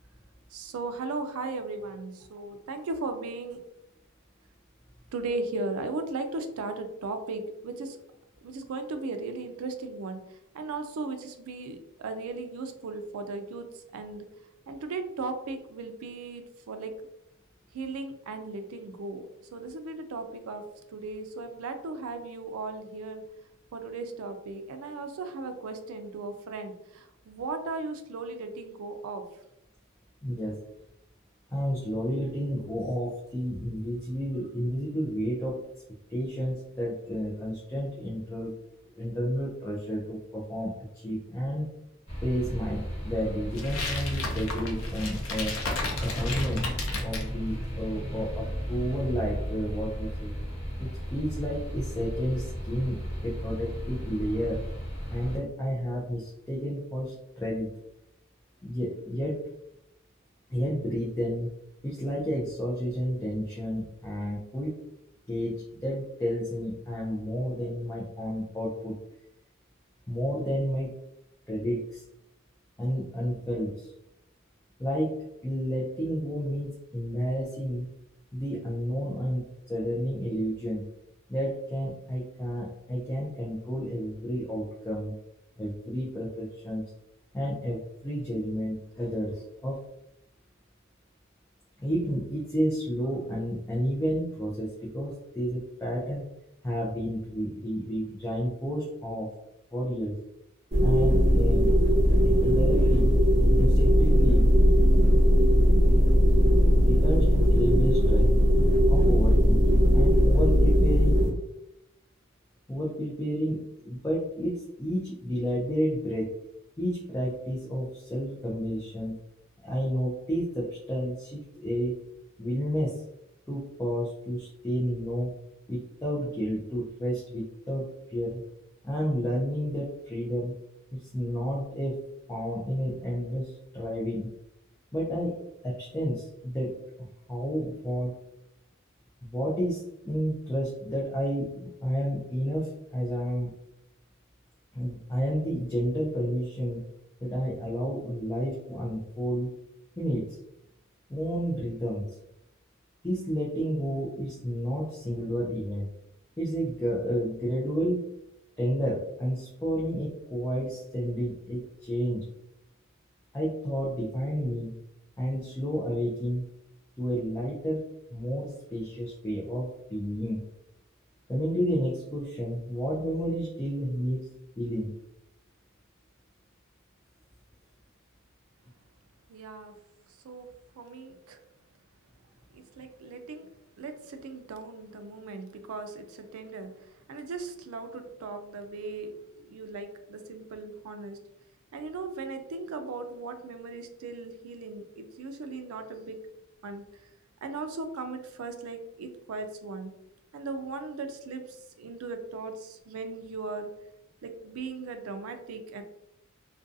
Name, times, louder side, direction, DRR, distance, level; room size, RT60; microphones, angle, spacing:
voice 1, 0.5-3.6 5.1-8.0 8.4-10.2 10.5-14.2 14.7-16.9 17.7-20.6 20.9-23.2 23.7-29.2 179.3-179.7 180.2-180.5 180.8-181.4 182.5-183.5 183.8-191.2 191.7-196.2 196.6-196.8 197.4-199.9 200.3-203.7 204.2-205.8, right 3 dB, 90° right, 7 dB, 0.4 m, -37 dB
voice 2, 30.2-30.5 31.5-35.6 36.1-38.6 38.9-41.7 42.2-45.5 46.0-50.3 50.8-54.6 55.1-57.7 58.6-59.4 60.5-61.5 61.8-64.8 65.3-69.0 70.1-71.0 71.5-72.0 72.8-73.9 74.8-75.1 75.4-77.9 78.3-80.8 81.3-85.1 85.6-86.8 87.3-89.8 91.8-96.2 96.6-99.3 99.7-100.1 100.8-101.7 102.0-104.5 106.8-108.3 108.9-111.2 112.7-116.3 116.8-119.2 119.6-122.0 122.4-123.0 123.5-125.3 125.7-128.4 128.8-130.5 130.9-134.3 134.9-135.4 135.6-136.8 137.3-138.1 139.2-143.5 144.7-146.8 147.2-149.5 150.0-150.3 151.1-152.1 153.0-155.9 156.4-158.0 158.6-162.2 163.3-164.8 165.2-166.5 167.0-167.8 168.1-170.4 171.3-174.3 174.6-174.9, equal, 10° left, -5 dB, 0.4 m, -31 dB
sound 1, 42.1-55.4, equal, 30° left, 1.2 m, -34 dB
sound 2, 43.5-47.3, left 3 dB, 75° left, 0.5 m, -34 dB
sound 3, 100.7-111.3, equal, 30° right, 0.8 m, -19 dB
2.5 x 2.3 x 2.5 m, 0.84 s
head